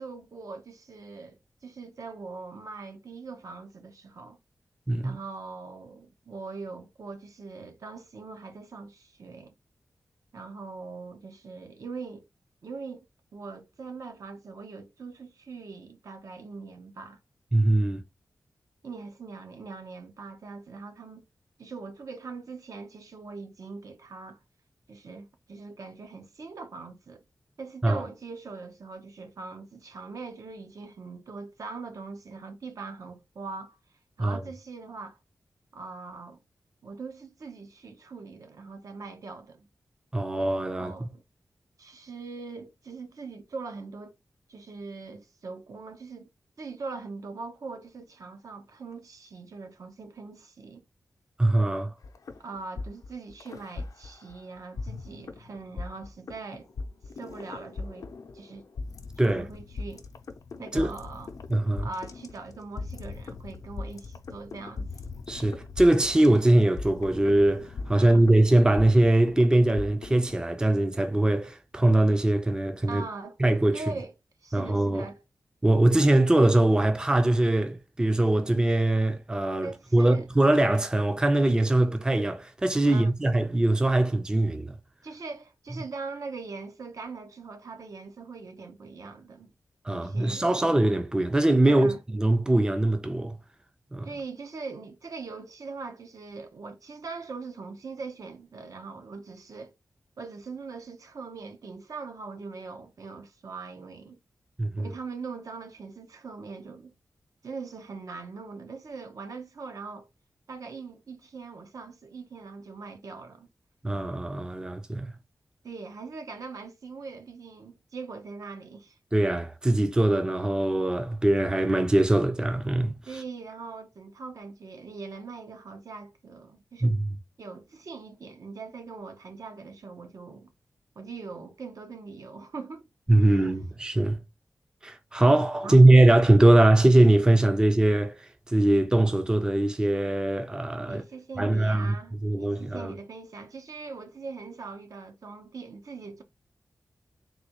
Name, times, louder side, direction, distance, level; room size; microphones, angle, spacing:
voice 1, 0.0-4.4 5.0-9.5 10.3-12.3 12.6-13.0 13.3-17.2 18.8-21.2 21.6-24.4 24.9-27.2 27.6-33.8 34.2-35.2 35.7-36.4 36.8-39.7 40.8-41.2 41.8-44.2 44.5-46.3 46.6-50.8 52.4-56.7 57.2-58.1 58.3-58.7 59.2-60.1 60.6-61.3 61.8-64.9 67.9-68.3 72.9-73.4 73.7-74.1 74.4-75.2 79.6-80.2 82.9-83.1 85.0-89.5 89.9-90.8 91.6-92.0 94.0-99.7 100.2-104.2 104.8-106.9 107.4-110.1 110.5-113.5 115.6-119.0 123.1-126.9 127.4-130.5 131.0-132.9 133.2-133.5 135.6-135.8 140.9-146.2, right 4 dB, 65° right, 0.7 m, -41 dB
voice 2, 4.9-5.2 17.5-18.0 27.8-28.0 34.2-34.4 40.1-40.9 51.4-51.9 59.2-59.5 60.7-60.9 61.5-61.9 65.3-73.0 73.4-73.8 74.5-75.1 75.6-84.8 89.8-93.4 93.9-94.1 104.6-104.9 113.8-115.1 119.1-123.2 126.8-127.1 133.1-134.2 134.8-141.0 141.4-142.0 142.2-142.9, right 1 dB, 10° right, 0.4 m, -22 dB
sound 1, 52.0-54.4 54.8-70.4, left 3 dB, 70° left, 0.5 m, -39 dB
3.8 x 2.3 x 2.9 m
wide cardioid pair, 100°, 6 cm